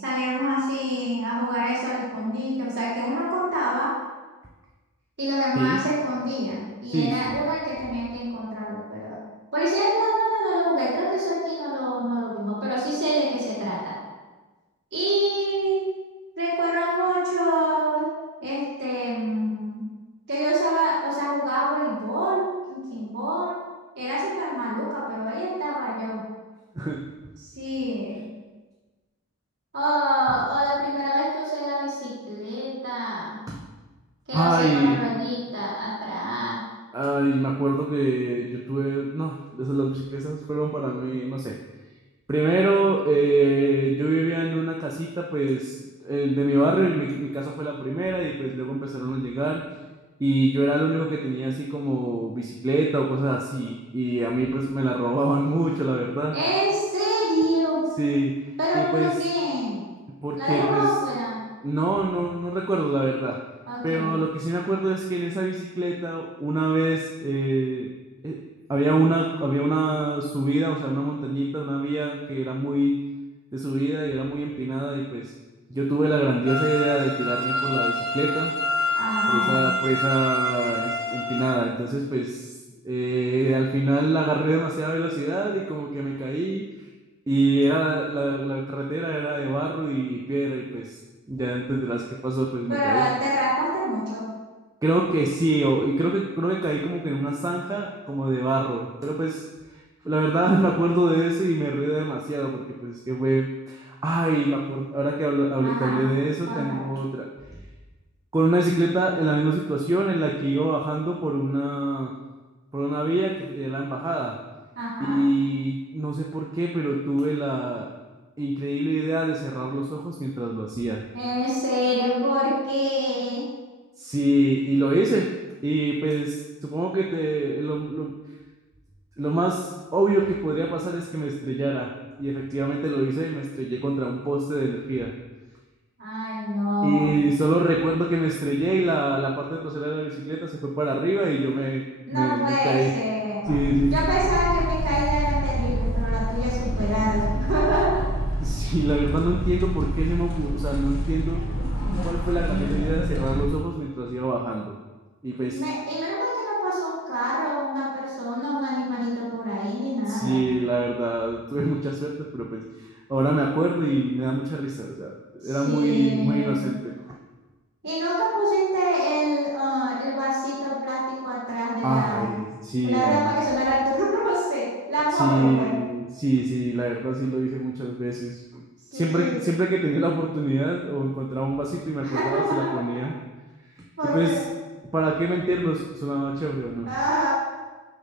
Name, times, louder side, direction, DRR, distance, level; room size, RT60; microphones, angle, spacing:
voice 1, 0.0-3.9 5.2-9.2 9.5-14.0 14.9-15.8 16.4-18.1 18.4-19.9 20.3-23.6 24.0-26.2 27.4-28.3 29.7-33.4 34.3-36.6 56.3-57.8 58.6-59.8 60.4-61.4 63.7-64.1 79.0-79.7 92.7-94.3 105.6-106.0 106.5-106.8 114.8-115.2 121.1-123.5 136.0-137.2 142.1-143.5 143.9-148.0 155.5-160.4 165.4-166.6 167.8-172.3 172.8-175.7 178.9-179.4 181.9-182.7 184.0-184.4 186.9-187.3, right 1 dB, 50° right, -7 dB, 1.8 m, -25 dB
voice 2, 6.9-7.3 26.8-27.0 33.5-33.6 34.3-35.0 36.9-41.6 42.3-49.6 50.2-56.4 58.0-58.3 58.7-59.1 60.2-60.9 61.6-63.4 63.8-67.9 68.2-68.4 68.7-73.0 73.5-75.3 75.7-78.5 79.3-82.6 82.8-86.9 87.3-91.0 91.3-93.1 94.8-99.4 100.0-107.3 107.5-107.6 108.3-112.1 112.7-114.4 115.0-117.9 118.4-121.0 124.0-125.3 125.6-128.2 129.2-131.9 132.2-135.1 136.8-141.9 142.1-142.9 143.5-144.0 148.4-151.4 152.0-154.7 155.2-155.6 160.1-167.2 171.8-173.3 175.1-178.6 178.9-183.1 184.0-184.4 184.9-186.9, right 2 dB, 15° right, 0 dB, 0.3 m, -25 dB
sound 1, 76.5-81.5, left 1 dB, 25° left, 2.1 m, -26 dB
sound 2, 143.5-153.5, equal, 75° left, 1.2 m, -26 dB
6.5 x 4.9 x 3.3 m, 1.2 s
head